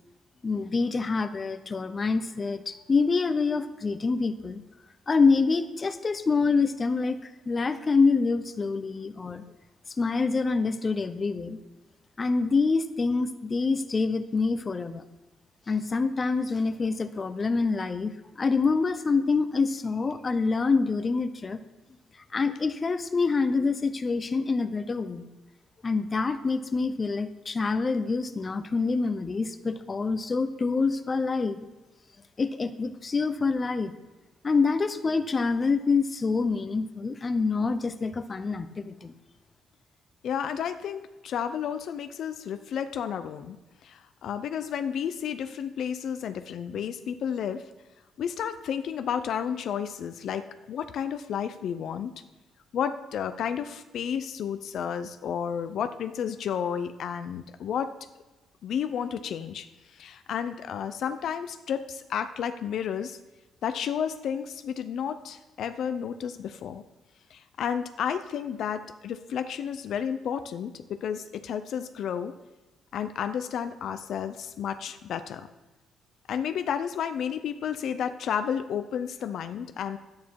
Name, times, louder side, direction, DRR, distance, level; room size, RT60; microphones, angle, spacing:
voice 1, 0.4-4.6 5.1-9.4 10.0-11.6 12.2-15.0 15.7-21.6 22.3-25.2 25.8-31.6 32.4-33.9 34.4-39.1, left 4 dB, 35° left, 11 dB, 0.8 m, -26 dB
voice 2, 40.2-43.6 43.8-47.6 48.2-52.1 52.7-57.9 58.6-59.7 60.0-63.2 63.6-66.8 67.3-72.3 72.9-75.5 76.3-80.0, left 8 dB, 70° left, 10 dB, 0.6 m, -32 dB
10.5 x 9.4 x 4.7 m, 1.1 s
cardioid pair, 90°, 0 cm